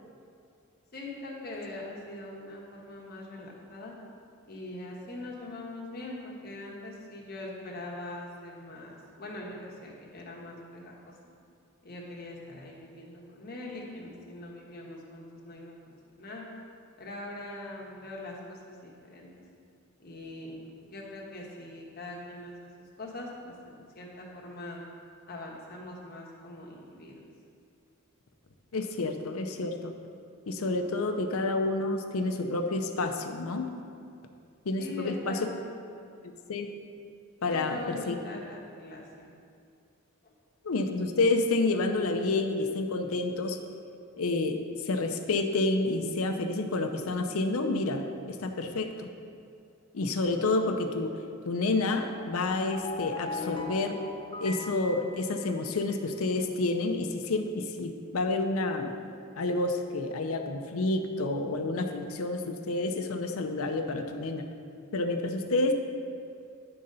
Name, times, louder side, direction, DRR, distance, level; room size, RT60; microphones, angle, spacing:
voice 1, 0.9-3.9 4.5-11.1 11.8-16.5 17.0-19.4 20.0-22.7 23.0-24.8 25.3-27.2 34.8-35.6 37.5-39.3 40.2-40.3, left 2 dB, 45° left, -3 dB, 1.3 m, -42 dB
voice 2, 28.7-29.9 30.5-33.7 34.6-35.4 36.2-36.7 37.4-38.2 40.6-43.6 44.2-48.0 48.4-49.1 49.9-51.1 51.5-54.0 54.4-59.0 59.4-64.4 64.9-65.7, left 2 dB, 80° left, 5 dB, 0.6 m, -29 dB
sound 1, 52.1-56.1, left 3 dB, 25° left, 0.5 m, -40 dB
9.9 x 3.8 x 5.5 m, 2.4 s
head